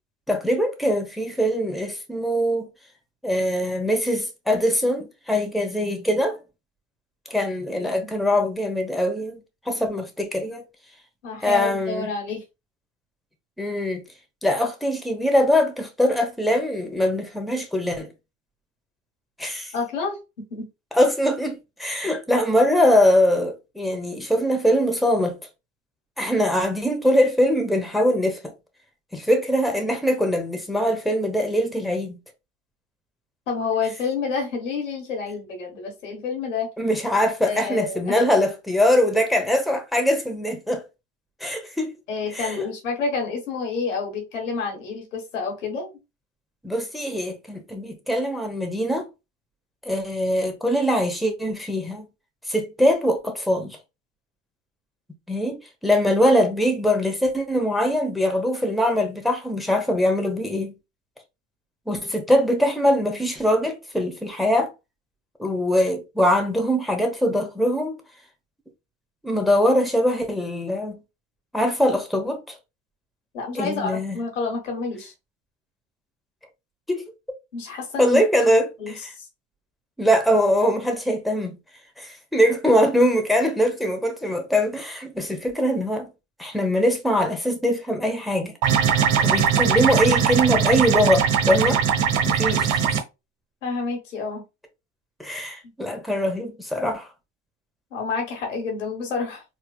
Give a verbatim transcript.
تقريبا كان في فيلم اسمه ميسيس اديسون، حاجة زي كده. كان لا كان رعب جامد قوي يعني، حسب ما افتكر يعني. هحاول ادور أم... عليه. مم. لا، اختي الكبيرة بقى بتختار افلام ما بنفهمهاش كلنا اصلا. اصلا. لا، مرة يعني شفنا فيلم صامت، احنا قاعدين طول الفيلم بنحاول نفهم. الفكرة ان احنا كنا بنسمع الفيلم ده ليلة العيد. طب هو الفيلم ده ليه ليلة العيد بجد؟ بس الفيلم ده مش عارفة، احنا آه سيبنا لها الاختيار وده كان اسوأ حاجة سيبناها. آه كان مش فاكرة كان اسمه ايه او بيتكلم عن ايه القصة او كده. بصي، هي كان بيتكلم عن مدينة، آه كل اللي عايشين فيها ستات وأطفال. اوكي، لما الولد بيكبر لسن معين بياخدوه في المعمل بتاعهم، مش عارفة بيعملوا بيه ايه. والستات بتحمل، مفيش راجل في ال- في الحياة، و... وعندهم حاجات في ظهرهم مدورة شبه ال... عارفة الأخطبوط. لا مش عايزة اعرف، ال... ما خلاص ما كمليش. مش حاسة ان والله كان، خلاص. لا هو هو محدش هيهتم. ليكم معلومة، كان نفسي ما كنتش مهتم. بس الفكرة ان هو احنا لما نسمع على اساس نفهم اي حاجة، بيتكلموا اي كلمة بأي لغة، فاهمة؟ مفيش. فهماكي اه. لا، كان رهيب بصراحة. اه معاكي حق جدا بصراحة.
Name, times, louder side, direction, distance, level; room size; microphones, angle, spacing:
voice 1, 0.3-2.7 3.2-6.4 7.3-9.4 9.7-10.6 11.4-12.1 13.6-14.0 14.4-18.1 19.4-19.7 21.0-25.4 26.2-28.5 29.1-32.2 36.8-40.8 41.4-42.0 42.3-42.7 46.6-49.1 49.9-52.1 52.5-53.8 55.3-60.7 61.9-64.7 65.4-68.0 69.2-71.0 71.5-72.5 73.5-74.2 76.9-77.0 78.0-79.1 80.0-81.5 82.0-86.1 86.4-88.5 89.2-91.8 92.2-92.9 95.2-97.1, equal, ahead, 0.9 m, -22 dB
voice 2, 7.8-8.1 11.2-12.4 19.7-20.7 33.5-36.7 37.5-38.2 42.1-45.9 73.3-75.1 77.5-78.2 78.8-79.2 93.6-94.4 95.6-95.7 97.9-99.4, left 4 dB, 85° left, 1.3 m, -29 dB
sound 1, 88.6-93.0, right 7 dB, 70° right, 0.8 m, -20 dB
4.2 x 2.4 x 2.3 m
hypercardioid pair, 65°, 36 cm